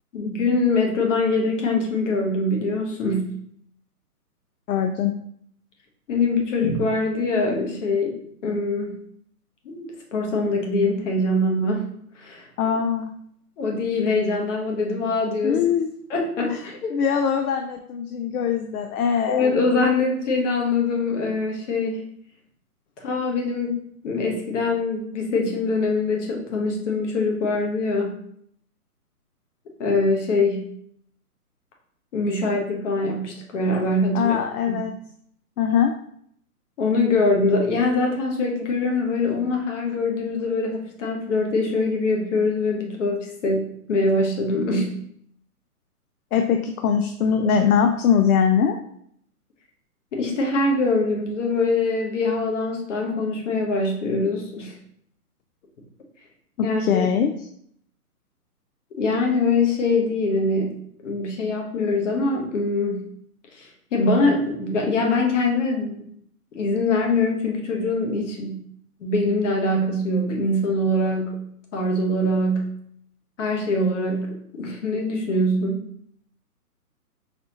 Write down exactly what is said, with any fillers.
Bugün metrodan gelirken kimi gördüm biliyor musun? Pardon. Benim bir çocuk vardı ya şey ım, spor salonundaki değil heyecanlanma. Aa. O değil heyecanlanma dedim aa diyorsun. Bir an o zannettim çünkü o yüzden. Evet Ee, o zannedeceğini anladım. Ee, şey ta benim eskiden bir seçim döneminde ça- tanıştığım bir çocuk vardı ya. Ee, şey müşahitlik falan yapmıştık beraber hatırlıyorum. aa evet. Aha. Onu gördüm. Yani zaten sürekli görüyorum da böyle onunla her gördüğümüzde böyle hafiften flörtleşiyor gibi yapıyoruz ve bir tuhaf hissetmeye başladım. E peki konuştunuz ne, ne yaptınız yani? İşte her gördüğümüzde böyle bir havadan sudan konuşmaya başlıyoruz. Yani Okey. yani öyle şey değil hani bir şey yapmıyoruz ama ım, ya bana ya ben kendime izin vermiyorum çünkü çocuğun hiç benimle alakası yok. İnsan olarak, tarz olarak, her şey olarak. Ne düşünüyorsun?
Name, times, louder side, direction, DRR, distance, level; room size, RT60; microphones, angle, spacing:
voice 1, 0.1-3.3 6.1-8.1 8.4-8.9 9.6-11.9 12.2-12.5 13.6-15.6 16.1-16.9 19.3-22.0 23.0-23.7 24.0-28.1 29.8-30.7 32.1-34.4 34.7-34.8 36.8-43.6 43.9-45.0 50.1-54.7 56.6-57.1 59.0-60.8 61.0-63.0 63.6-66.1 66.5-68.6 69.0-71.4 71.7-72.7 73.4-75.8, left 2 dB, 50° left, 1 dB, 1.1 m, -23 dB
voice 2, 4.7-5.1 12.6-13.1 15.4-15.9 16.9-19.5 34.1-34.9 35.6-35.9 46.3-48.8 56.8-57.3, left 7 dB, 70° left, 6 dB, 0.5 m, -21 dB
4.1 x 2.8 x 2.7 m, 0.67 s
hypercardioid pair, 145°, 46 cm